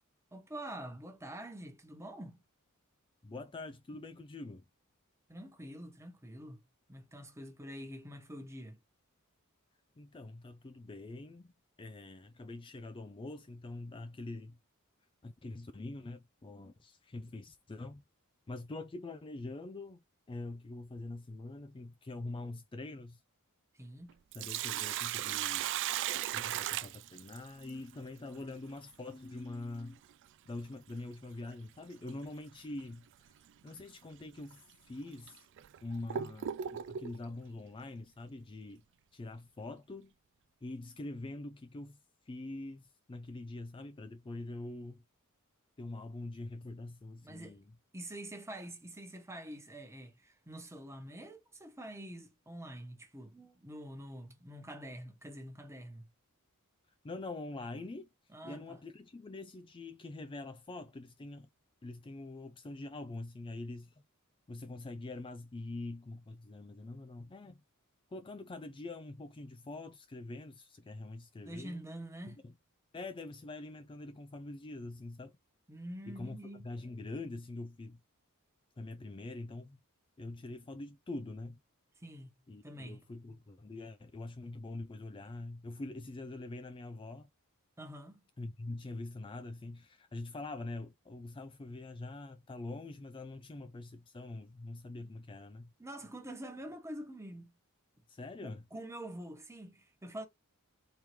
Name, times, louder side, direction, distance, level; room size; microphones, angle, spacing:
voice 1, 0.3-2.4 5.3-6.6 6.9-8.8 23.7-24.2 47.2-47.6 47.9-56.1 58.3-58.8 71.4-72.5 75.7-76.7 82.0-82.3 82.6-83.1 87.8-88.2 95.0-95.1 95.8-97.5 98.4-100.3, right 1 dB, 15° right, 1.1 m, -46 dB
voice 2, 3.2-4.6 10.0-11.5 11.8-14.6 15.2-18.0 18.5-23.2 24.3-25.6 26.3-30.0 30.5-33.1 33.6-35.5 35.8-38.8 39.1-40.1 40.6-42.0 42.3-45.0 45.8-47.7 57.0-58.1 58.4-61.5 61.8-64.0 64.5-67.6 68.1-71.8 72.3-72.5 72.9-75.3 76.1-78.0 78.8-79.8 80.2-81.6 82.5-87.3 88.4-95.7 98.1-98.6, left 2 dB, 25° left, 0.4 m, -44 dB
Sink (filling or washing), 24.1-27.7 30.1-30.2 32.1-32.3 32.8-32.9 33.7-33.8 34.5-34.6 35.3-37.2, right 11 dB, 55° right, 0.3 m, -36 dB
4.5 x 3.6 x 3.1 m
head